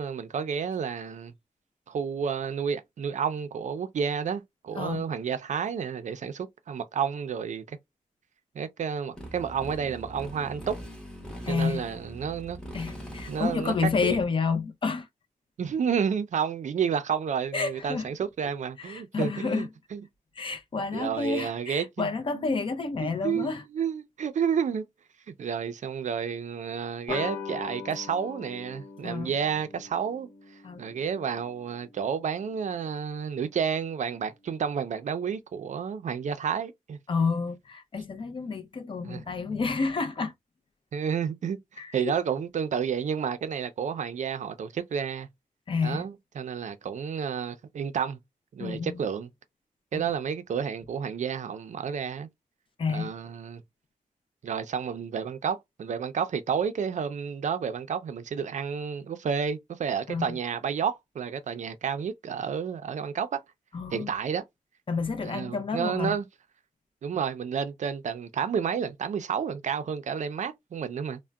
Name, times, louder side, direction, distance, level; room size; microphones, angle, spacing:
voice 1, 0.0-1.3 1.9-7.8 8.6-10.8 11.5-12.6 13.3-14.2 15.6-20.0 20.9-22.1 22.3-22.5 23.0-24.9 25.4-30.3 30.8-37.0 39.0-39.2 40.9-41.6 41.9-45.3 45.8-48.2 48.5-49.3 49.9-52.3 52.9-53.6 54.4-63.4 63.9-64.4 65.2-66.3 67.0-71.2, right 7 dB, 60° right, 0.4 m, -30 dB
Motorcycle, 9.2-14.3, equal, 5° left, 0.9 m, -42 dB
voice 2, 11.4-11.8 12.7-15.1 17.5-18.1 18.8-19.7 20.4-23.6 29.0-29.3 30.6-30.8 37.1-40.3 41.8-42.1 45.7-46.0 48.6-49.0 49.9-50.1 52.8-53.1 60.1-60.4 63.7-64.1 64.9-66.2, left 4 dB, 40° left, 0.4 m, -30 dB
sound 1, 27.1-32.0, left 6 dB, 85° left, 0.7 m, -41 dB
3.6 x 2.1 x 2.2 m
wide cardioid pair, 170°, 14 cm